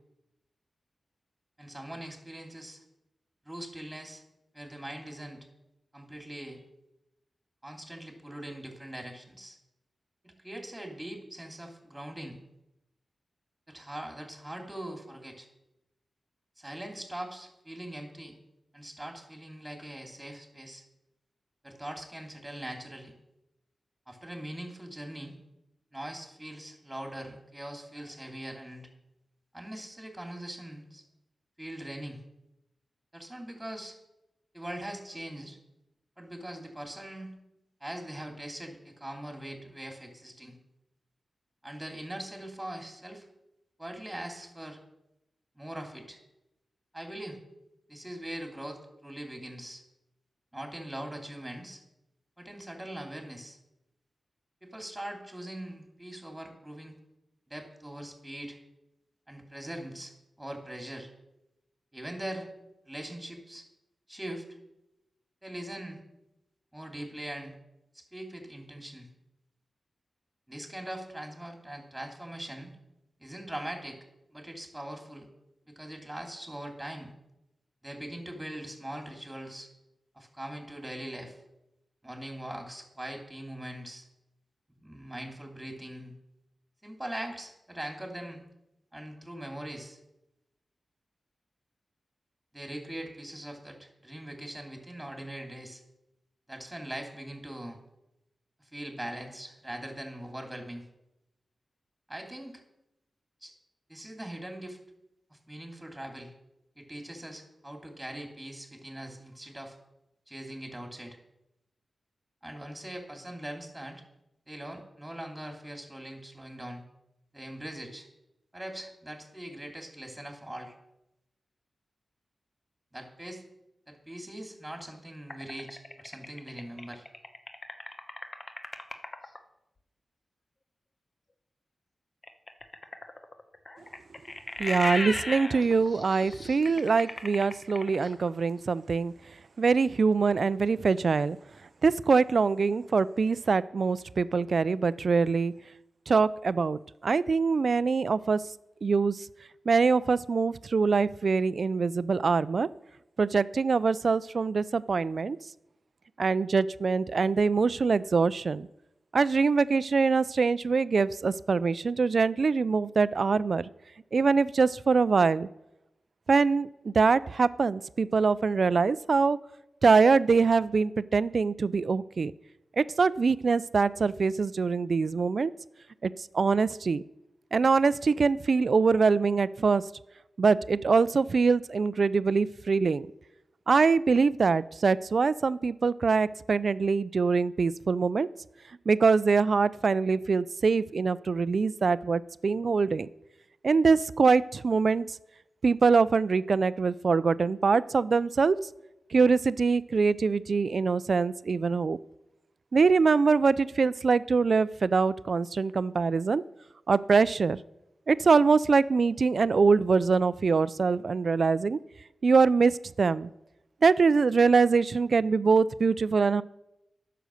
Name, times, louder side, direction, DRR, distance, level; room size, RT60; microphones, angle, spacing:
voice 1, 1.6-2.8 3.4-4.2 4.5-5.5 5.9-6.6 7.6-9.6 10.2-12.4 13.7-15.5 16.6-18.3 18.7-20.8 21.6-23.2 24.1-25.3 25.9-28.9 29.5-31.0 31.6-32.2 33.1-34.0 34.5-35.6 36.2-37.3 37.8-40.6 41.6-43.3 43.8-44.8 45.6-46.2 46.9-47.4 47.9-49.8 50.5-51.8 52.4-53.6 54.6-57.0 57.5-58.6 59.3-61.1 61.9-62.5 62.9-63.6 64.1-64.4 65.4-66.0 66.7-67.5 67.9-69.1 70.5-72.7 73.2-74.0 74.3-75.3 75.7-77.1 77.8-79.7 80.1-81.4 82.0-84.0 84.8-86.1 86.8-88.4 88.9-90.0 92.5-95.8 96.5-97.8 98.6-100.9 102.1-102.6 103.4-103.5 103.9-104.8 105.3-106.3 106.7-109.8 110.3-111.2 112.4-114.0 114.5-116.8 117.3-118.1 118.5-120.7 122.9-123.4 123.9-127.0, right 1 dB, 15° right, 3 dB, 3.0 m, -41 dB
sound 1, 125.3-129.4 132.2-138.3, left 2 dB, 45° left, 1.0 m, -36 dB
voice 2, 134.6-139.1 139.6-141.4 141.8-145.5 146.1-148.4 148.8-149.3 149.7-152.7 153.2-155.4 156.2-158.7 159.1-163.7 164.1-165.5 166.3-169.4 169.8-172.3 172.8-175.5 176.0-177.0 177.5-179.8 180.4-183.1 183.7-188.3 188.9-193.1 193.6-195.1 195.6-198.6 199.1-202.0 202.7-206.4 206.9-207.6 208.1-211.8 212.2-213.3 213.8-216.4, right 4 dB, 70° right, 18 dB, 0.3 m, -24 dB
10.0 x 6.7 x 6.4 m, 0.89 s
cardioid pair, 40°, 0 cm